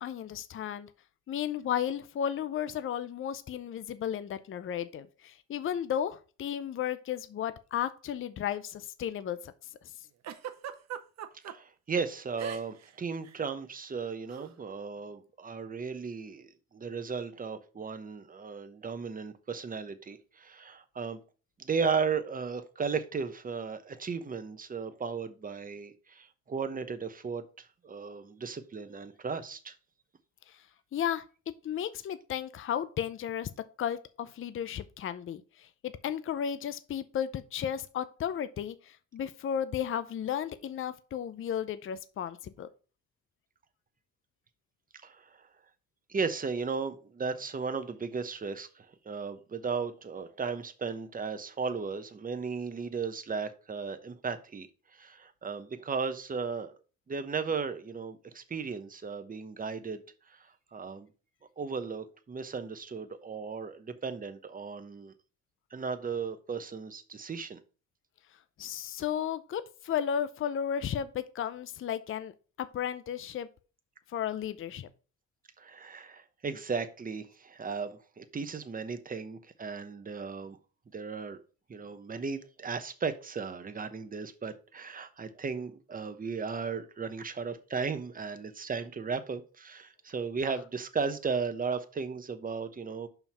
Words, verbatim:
I understand. Meanwhile, followers are almost invisible in that narrative, even though teamwork is what actually drives sustainable success. Yes, uh, team trumps, uh, you know, uh, are really the result of one uh, dominant personality. Um, they are uh, collective uh, achievements uh, powered by coordinated effort, um, discipline, and trust. Yeah, it makes me think how dangerous the cult of leadership can be. It encourages people to chase authority before they have learned enough to wield it responsible. Yes, uh, you know, that's one of the biggest risks. Uh, without uh, time spent as followers, many leaders lack uh, empathy uh, because uh, they have never, you know, experienced uh, being guided, um, overlooked, misunderstood, or dependent on another person's decision. So, good follow- followership becomes like an apprenticeship for a leadership. Exactly. Um, it teaches many things, and um there are, you know, many aspects uh, regarding this. But I think uh, we are running short of time, and it's time to wrap up. So we have discussed a lot of things about, you know,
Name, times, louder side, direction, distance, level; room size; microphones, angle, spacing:
voice 1, 0.0-0.9 1.3-9.5 30.5-30.6 30.9-31.2 31.6-33.5 33.8-42.7 68.6-72.3 72.6-73.5 74.1-74.9, left 9 dB, 45° left, 0.5 m, -34 dB
Giggle, 10.2-11.5 12.4-12.9 13.1-13.4 14.3-14.5, right 9 dB, 60° right, 0.8 m, -39 dB
voice 2, 11.5-21.2 21.6-29.7 45.0-45.5 46.1-56.7 57.1-60.0 60.3-60.5 60.7-61.1 61.6-65.1 65.7-67.6 75.6-80.6 80.9-81.4 81.7-93.1, right 5 dB, 30° right, 0.9 m, -35 dB
5.5 x 4.6 x 5.4 m
cardioid pair, 90°, 30 cm